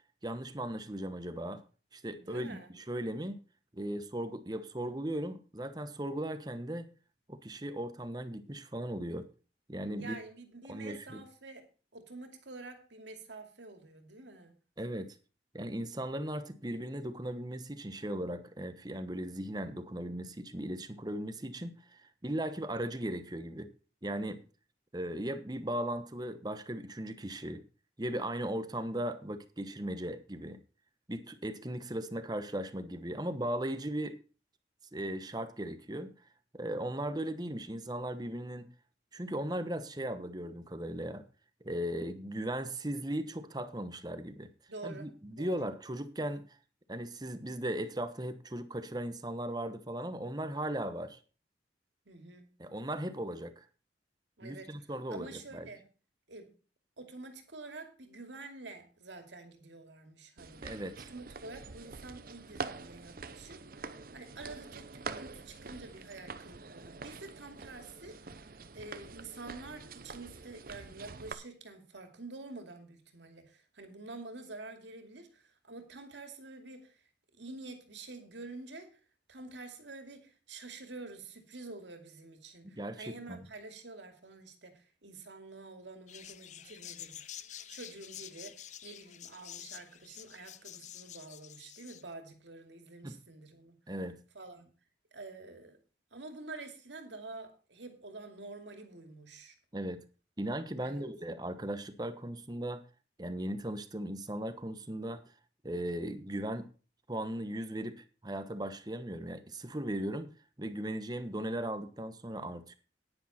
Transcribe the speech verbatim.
Yanlış mı anlaşılacağım acaba? İşte Değil öyle mi? şöyle mi? E, sorgu, yap, sorguluyorum. Zaten sorgularken de o kişi ortamdan gitmiş falan oluyor. Yani bir Yani bir, bir onu yaşıyorum. mesafe otomatik olarak bir mesafe oluyor, değil mi? Evet. Yani insanların artık birbirine dokunabilmesi için şey olarak e, yani böyle zihnen dokunabilmesi için bir iletişim kurabilmesi için illaki bir aracı gerekiyor gibi. Yani e, ya bir bağlantılı başka bir üçüncü kişi ya bir aynı ortamda vakit geçirmece gibi bir t- etkinlik sırasında karşılaşma gibi ama bağlayıcı bir e, şart gerekiyor. E, onlar da öyle değilmiş. İnsanlar birbirinin çünkü onlar biraz şey abla gördüğüm kadarıyla ya e, güvensizliği çok tatmamışlar gibi. Hani Doğru, doğru. diyorlar çocukken hani siz bizde etrafta hep çocuk kaçıran insanlar vardı falan ama onlar hala var. Hı hı. E, onlar hep olacak. yüz Evet, sene sonra da ama olacak belki. şöyle e, otomatik olarak bir güvenle zaten gidiyorlarmış hani. Evet. Otomatik olarak bu insan iyi güvenle yaklaşıp hani arada kötü, kötü çıkınca bir hayal kırıklığı oluyor. Bizde tam tersi e, insanlar içimizde yani yaklaşırken farkında olmadan büyük ihtimalle hani bundan bana zarar gelebilir ama tam tersi böyle bir iyi niyet bir şey görünce tam tersi böyle bir şaşırıyoruz. Sürpriz oluyor bizim için. Hani hemen Gerçekten. paylaşıyorlar falan işte insanlığa olan umudunu yitirmedim. Çocuğun biri ne bileyim almış arkadaşının ayakkabısını bağlamış değil mi? Bağcıklarını izlemişsindir onu Evet. falan. Ee, ama bunlar eskiden daha hep olan normali buymuş. Evet. İnan ki ben de Evet. öyle. Arkadaşlıklar konusunda yani yeni tanıştığım insanlar konusunda e, güven puanını yüz verip hayata başlayamıyorum. Yani sıfır veriyorum ve güveneceğim doneler aldıktan sonra artıyor.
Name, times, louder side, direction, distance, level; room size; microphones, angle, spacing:
voice 1, 0.2-1.6 1.9-3.4 3.7-6.9 7.3-9.3 9.7-10.1 10.7-11.2 14.8-15.2 15.5-23.7 24.0-24.4 24.9-27.6 28.0-30.6 31.1-34.2 34.9-36.1 36.5-38.7 39.1-41.2 41.6-44.5 44.8-46.4 46.9-51.2 52.6-53.7 54.4-55.7 60.6-61.1 82.7-83.4 93.0-93.2 93.9-94.2 99.7-100.0 100.4-102.8 103.2-105.2 105.6-106.7 107.1-110.3 110.6-112.7, right 1 dB, 20° right, 1.1 m, -37 dB
voice 2, 2.2-2.7 10.0-11.6 11.9-14.5 44.7-45.7 52.1-52.5 54.4-55.9 56.3-56.5 57.0-60.6 61.1-63.6 64.1-77.0 77.3-79.0 79.3-93.7 94.3-94.7 95.1-95.8 96.1-99.6 100.8-101.1, right 3 dB, 80° right, 2.5 m, -48 dB
sound 1, 60.4-71.3, right 4 dB, 50° right, 0.8 m, -45 dB
animal market, 86.1-92.0, left 11 dB, 40° left, 0.5 m, -48 dB
10.5 x 10.0 x 4.3 m
head